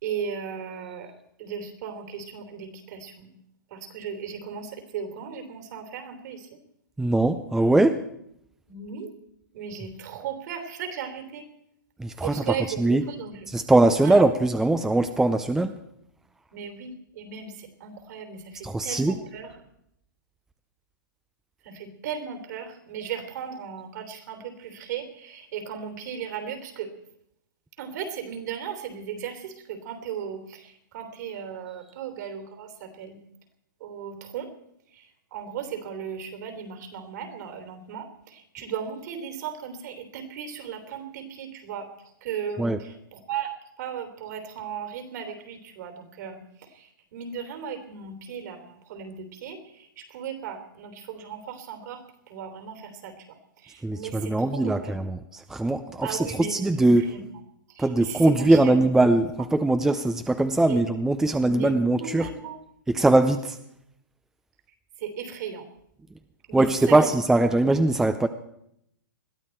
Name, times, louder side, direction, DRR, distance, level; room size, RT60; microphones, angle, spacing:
voice 1, 0.0-1.1 1.4-3.3 3.7-6.5 8.7-9.1 9.5-11.4 12.2-13.5 14.0-14.2 16.5-19.5 21.6-26.9 27.8-33.2 33.8-34.5 34.9-41.9 42.2-43.5 43.8-54.9 56.0-56.6 57.0-57.2 57.7-58.8 60.6-60.8 61.4-61.7 62.0-62.6 65.0-65.7 66.5-66.9, right 7 dB, 55° right, 7 dB, 3.3 m, -36 dB
voice 2, 7.0-8.0 12.0-13.0 13.5-15.8 18.6-19.2 42.6-42.8 53.8-57.1 57.8-62.3 62.9-63.6 66.5-68.3, right 2 dB, 5° right, 9 dB, 0.5 m, -21 dB
21.0 x 13.5 x 4.5 m, 0.75 s
hypercardioid pair, 145°, 11 cm